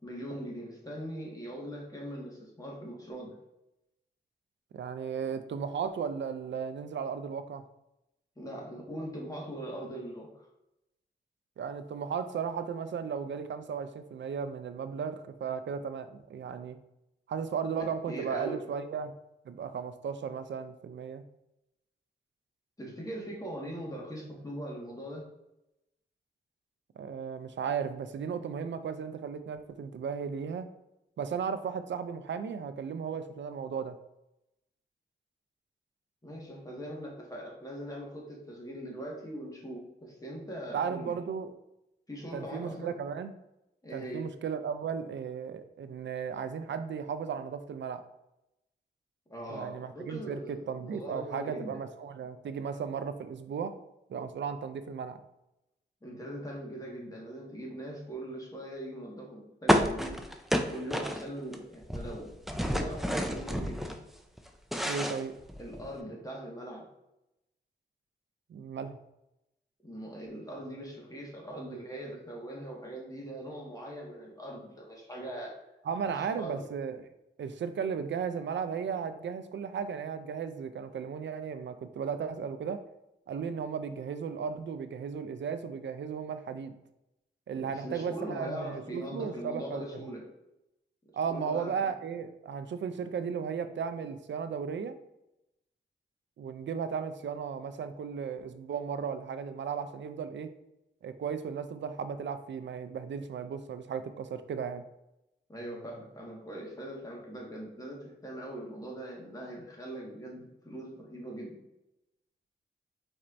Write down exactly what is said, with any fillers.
مليون جنيه، مستني يعود لك كام من الاستثمار في المشروع ده؟ يعني الطموحات ولا ال- ننزل على ارض الواقع؟ لا، نقول طموحات والأرض الواقع. يعني الطموحات صراحة مثلا لو جالي خمسة وعشرين في المية من المبلغ فكده تمام يعني. حاسس في ارض الواقع لا، ممكن كتير تبقى اقل قوي. شوية، تبقى خمستاشر مثلا في المية. تفتكر في قوانين وتراخيص مطلوبة للموضوع ده؟ آه، مش عارف، بس دي نقطة مهمة، كويس ان انت خليتني الفت انتباهي ليها. بس انا اعرف واحد صاحبي محامي، هكلمه هو يشوف لنا الموضوع ده. ماشي، احنا زي ما احنا اتفقنا احنا لازم نعمل خطة تشغيل دلوقتي ونشوف، بس انت انت عارف قول لي، برضو في كان شرطة في معاك مشكلة أصلا؟ كمان. ايه كان في هي؟ مشكلة الأول، آه، إن عايزين حد يحافظ على نظافة الملعب. يعني اه، محتاجين أعتقد شركة تنظيف الموضوع ده أو مهم حاجة تبقى جدا. مسؤولة، تيجي مثلا مرة في الأسبوع تبقى مسؤولة عن تنظيف الملعب. انت لازم تعمل كده جدا، لازم تجيب ناس كل شوية يجوا ينضفوا، محتاج تجيب كل يوم تسأله يعني تدور. تعرف حاجة مشكلة ايه؟ إيه إيه. الأرض بتاعت الملعب. مالها؟ الم- الأرض دي مش رخيصة، الأرض اللي هي بتلونها والحاجات دي ده نوع معين من الأرض، ده مش حاجة. أه، ما أنا مش عارف، بس أرض. آه، الشركة اللي بتجهز الملعب هي هتجهز كل حاجة، يعني هي هتجهز. كانوا كلموني يعني لما كنت بدأت أسأل وكده، قالوا لي إن هما بيجهزوا الأرض وبيجهزوا الإزاز وبيجهزوا هما الحديد. اللي بس هنحتاج مش بس كله احنا هيعرف نشوفه ينظف الموضوع الشبكة ده وكده. بسهولة. مش اه، ما كله هو هيعرف بقى ينظف. ايه، هنشوف الشركة دي لو هي بتعمل صيانة دورية، ونجيبها تعمل صيانة مثلا كل أسبوع مرة ولا حاجة للملعب، عشان يفضل إيه، إيه كويس، والناس تفضل حابة تلعب فيه، ما يتبهدلش، ما يبص، ما فيش حاجة تتكسر كده يعني. ايوه، فاهمك فاهمك كويس، لازم تعمل كده بجد، لازم تهتم قوي بالموضوع ده، لان ده هيدخلك بجد فلوس رهيبه جدا.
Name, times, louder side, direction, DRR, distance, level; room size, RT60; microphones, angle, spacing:
voice 1, 0.0-3.3 8.4-10.5 17.8-18.6 22.8-25.3 36.2-41.2 42.1-42.9 43.8-44.3 49.3-51.7 56.0-60.2 60.6-63.9 65.6-66.9 69.8-75.5 76.0-76.6 87.5-90.2 91.3-91.7 105.5-111.6, right 1 dB, 20° left, -3 dB, 1.6 m, -41 dB
voice 2, 4.7-7.6 11.6-16.8 17.3-19.1 19.5-21.2 27.0-30.7 31.2-34.0 40.7-41.5 42.3-43.3 43.9-48.0 49.5-53.8 54.1-55.2 64.8-65.4 68.5-69.0 75.8-77.0 77.4-82.8 83.3-86.7 87.5-90.1 91.1-95.0 96.4-100.5 101.0-104.8, right 6 dB, 75° right, 10 dB, 0.4 m, -35 dB
sound 1, 59.7-61.6 61.8-64.0 64.4-65.9, equal, ahead, 0.5 m, -30 dB
4.3 x 4.2 x 2.5 m, 0.89 s
cardioid pair, 60°, 19 cm